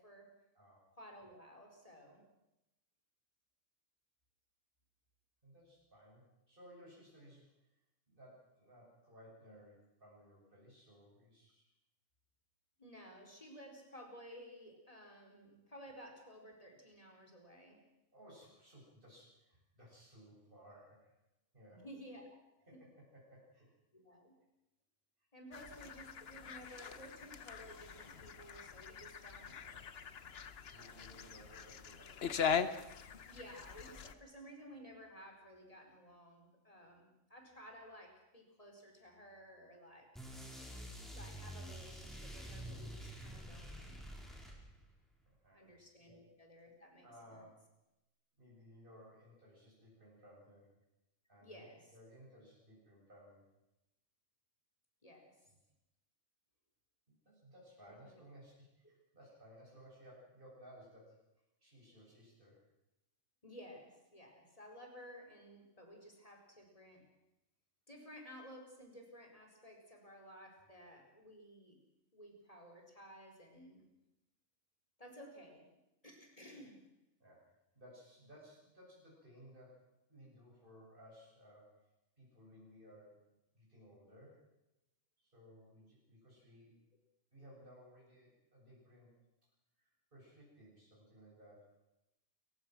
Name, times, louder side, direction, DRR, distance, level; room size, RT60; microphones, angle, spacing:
voice 1, 0.0-0.3 1.0-2.2 12.8-17.8 21.7-22.4 23.9-24.4 25.3-29.6 30.7-31.3 33.3-40.1 40.9-43.9 45.5-47.5 51.4-51.9 55.0-55.5 57.8-58.2 63.4-67.0 67.9-71.8 72.1-73.8 75.0-75.7 76.0-76.8, equal, 25° left, 2 dB, 4.5 m, -55 dB
voice 2, 5.4-7.4 8.1-11.7 18.1-21.1 21.5-21.8 22.7-23.7 29.6-29.9 30.7-32.3 45.4-45.7 46.1-46.2 47.0-47.6 48.4-50.7 51.3-53.4 57.2-61.1 61.6-62.6 77.2-77.4 77.7-79.8 80.1-81.7 82.2-83.2 83.5-84.4 85.2-86.7 87.3-89.1 89.8-91.6, equal, 40° right, -4 dB, 7.9 m, -59 dB
sound 1, 25.5-34.1, left 6 dB, 55° left, 1.2 m, -41 dB
sound 2, 40.2-45.0, equal, ahead, 5.0 m, -48 dB
29.0 x 15.5 x 6.2 m, 0.91 s
omnidirectional pair, 1.3 m